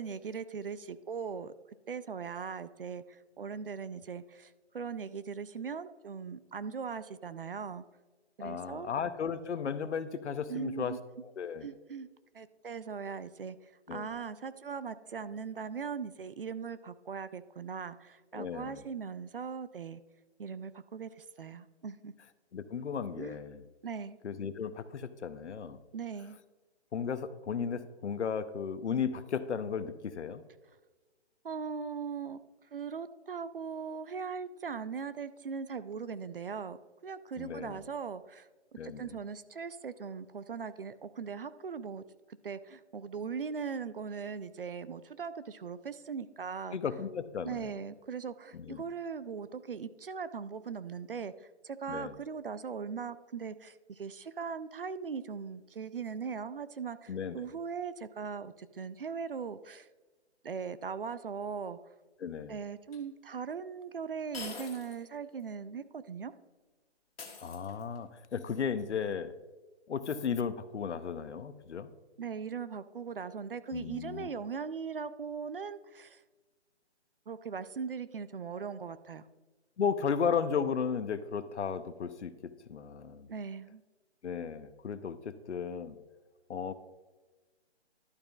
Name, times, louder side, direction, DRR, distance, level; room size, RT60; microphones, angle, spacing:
voice 1, 0.0-1.5 1.9-7.8 8.4-8.9 10.5-11.0 11.6-12.1 12.3-20.0 20.4-22.1 23.2-23.4 23.8-24.2 25.9-26.4 31.4-32.4 32.7-36.8 37.0-38.5 38.8-46.8 47.4-59.9 60.4-61.8 62.5-66.3 72.2-76.2 77.3-79.3 83.3-83.8, right 6 dB, 55° right, 14 dB, 0.5 m, -40 dB
voice 2, 8.4-11.0 11.4-11.7 13.9-14.1 18.3-18.8 22.5-23.6 24.2-25.8 26.9-30.4 37.4-37.8 38.8-39.2 46.7-47.7 48.5-48.8 51.9-52.1 57.1-57.4 62.2-62.6 67.4-69.3 69.9-71.9 73.7-74.3 79.8-83.3 84.2-86.0 86.5-86.7, left 6 dB, 75° left, 12 dB, 0.8 m, -35 dB
sound 1, 62.9-63.0 64.3-65.0 65.4-65.5 67.2-68.1, left 4 dB, 55° left, 1.6 m, -45 dB
11.5 x 8.8 x 2.3 m, 1.2 s
hypercardioid pair, 170°, 35 cm